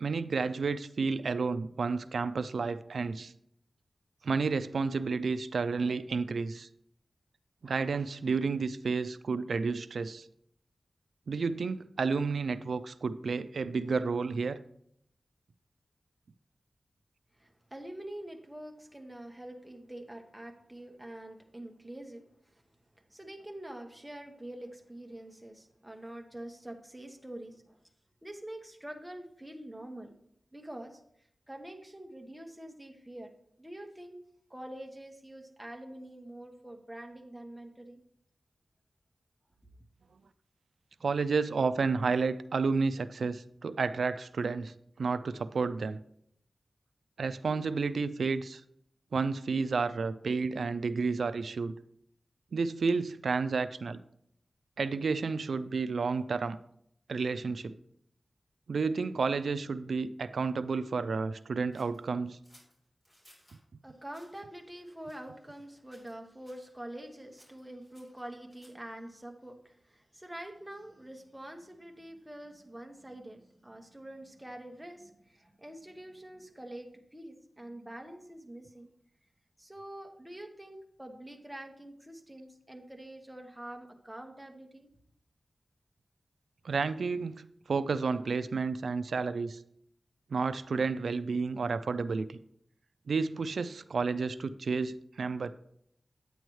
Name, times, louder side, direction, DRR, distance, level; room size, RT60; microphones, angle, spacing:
voice 1, 0.0-3.3 4.2-6.7 7.6-10.3 11.3-14.6 41.0-46.0 47.2-48.6 49.1-51.7 52.5-54.0 54.8-56.6 57.1-57.8 58.7-62.4 86.6-87.4 87.7-89.6 90.3-92.4 93.1-95.5, right 4 dB, 90° right, 13 dB, 0.4 m, -31 dB
voice 2, 17.4-22.6 23.0-27.8 28.2-30.1 30.5-31.0 31.5-33.3 33.6-34.2 34.5-38.0 63.8-78.9 79.6-84.9, right 1 dB, 10° right, 3 dB, 1.2 m, -46 dB
cutting paper, 61.7-63.6 64.1-64.4 65.0-65.7 65.9-66.2 66.4-66.7 67.3-68.9, equal, 35° left, 4.2 m, -62 dB
9.1 x 9.1 x 3.1 m, 0.71 s
wide cardioid pair, 100°, 0 cm